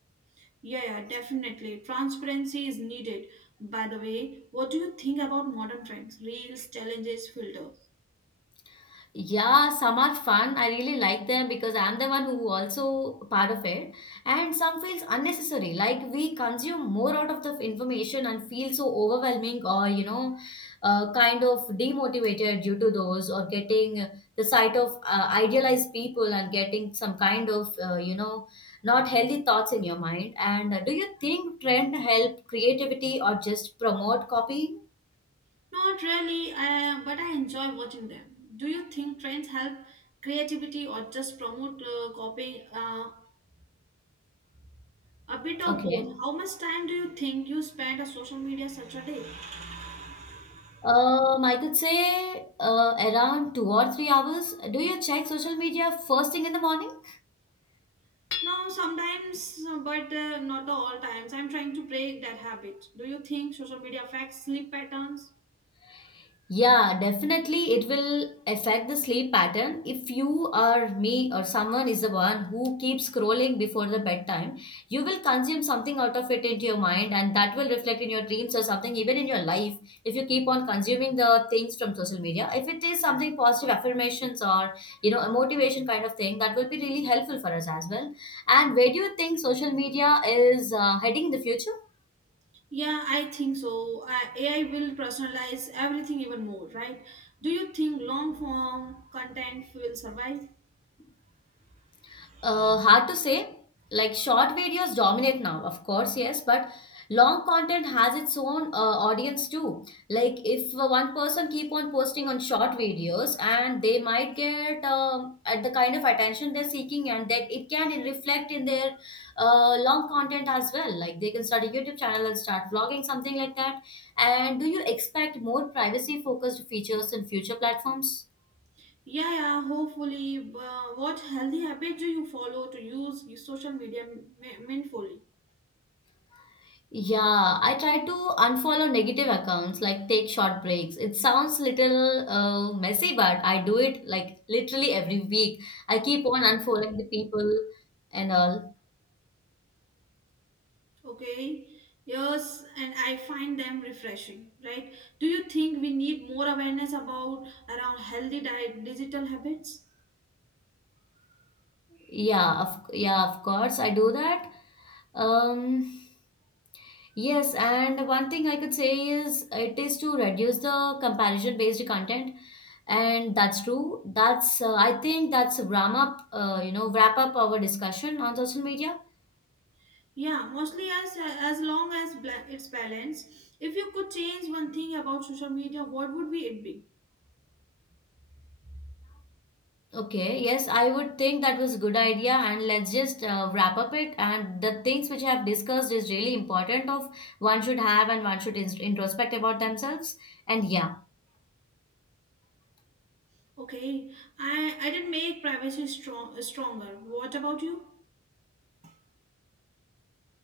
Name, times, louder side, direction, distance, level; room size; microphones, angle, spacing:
voice 1, 0.4-7.8 35.7-43.3 45.3-50.9 58.4-65.3 92.7-100.5 102.2-102.8 112.2-112.3 128.8-135.2 151.0-159.8 179.9-186.8 203.6-207.9, right 3 dB, 30° right, 0.9 m, -33 dB
voice 2, 8.9-34.8 45.7-46.1 50.8-57.2 65.9-66.0 66.5-79.8 80.0-91.8 102.1-103.6 103.9-128.2 136.9-147.7 148.1-148.7 162.1-164.6 164.9-166.0 166.7-179.0 189.9-201.0, left 3 dB, 25° left, 0.8 m, -26 dB
Hammer / Chink clink, 58.3-59.1, left 11 dB, 60° left, 1.3 m, -35 dB
5.2 x 3.3 x 3.0 m
head